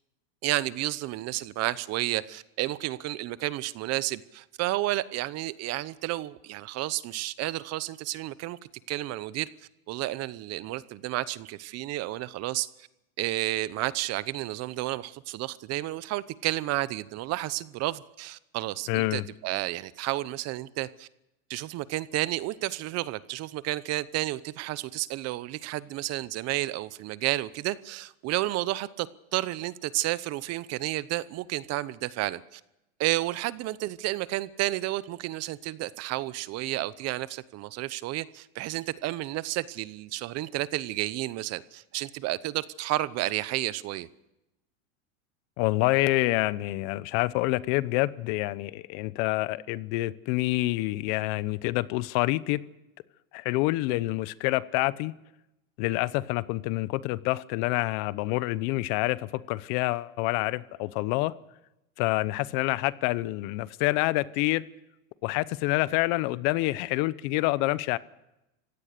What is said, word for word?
يعني بيظلم الناس اللي معاه شوية، آآ ممكن يكون المكان مش مناسب، فهو لأ، يعني يعني أنت لو يعني خلاص مش قادر خلاص إن أنت تسيب المكان، ممكن تتكلم مع المدير، والله أنا ال المرتب ده ما عادش مكفّيني، أو أنا خلاص آآ ما عادش عاجبني النظام ده، وأنا محطوط في ضغط دايمًا، وتحاول تتكلم معاه عادي جدًا. والله حسيت برفض، خلاص أنت إمم. تبقى يعني تحاول مثلًا إن أنت تشوف مكان تاني وأنت في شغلك، تشوف مكان كده تاني وتبحث وتسأل لو ليك حد مثلًا زمايل أو في المجال وكده، ولو الموضوع حتى اضطر إن أنت تسافر وفي إمكانية لده، ممكن تعمل ده فعلًا. آآ ولحد ما أنت تلاقي المكان التاني دوّة، ممكن مثلًا تبدأ تحوّش شوية أو تيجي على نفسك في المصاريف شوية، بحيث إن أنت تأمِّن نفسك للشهرين تلاتة اللي جايين مثلًا، عشان تبقى تقدر تتحرك بأريحية شوية. والله يعني أنا مش عارف أقول لك إيه بجد، يعني أنت اديتني يعني تقدر تقول خريطة حلول للمشكلة بتاعتي. للأسف أنا كنت من كتر الضغط اللي أنا بامُر بيه مش عارف أفكّر فيها ولا عارف أوصل لها، فأنا حاسس إن أنا حتى ال نفسيًا قاعدة كتير، وحاسس إن أنا فعلًا قدّامي حلول كتيرة أقدر أمشي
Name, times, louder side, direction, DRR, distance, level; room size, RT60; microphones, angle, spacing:
voice 1, 0.4-8.6 8.9-9.5 9.9-12.9 13.2-21.1 21.5-32.6 33.0-44.1, right 16 dB, 40° right, 17 dB, 0.9 m, -31 dB
voice 2, 18.9-19.3 45.6-52.6 53.3-55.1 55.8-61.3 62.0-64.7 65.2-68.0, left 19 dB, 50° left, 18 dB, 0.9 m, -27 dB
26.0 x 16.5 x 6.7 m, 0.91 s
supercardioid pair, 130°, 40 cm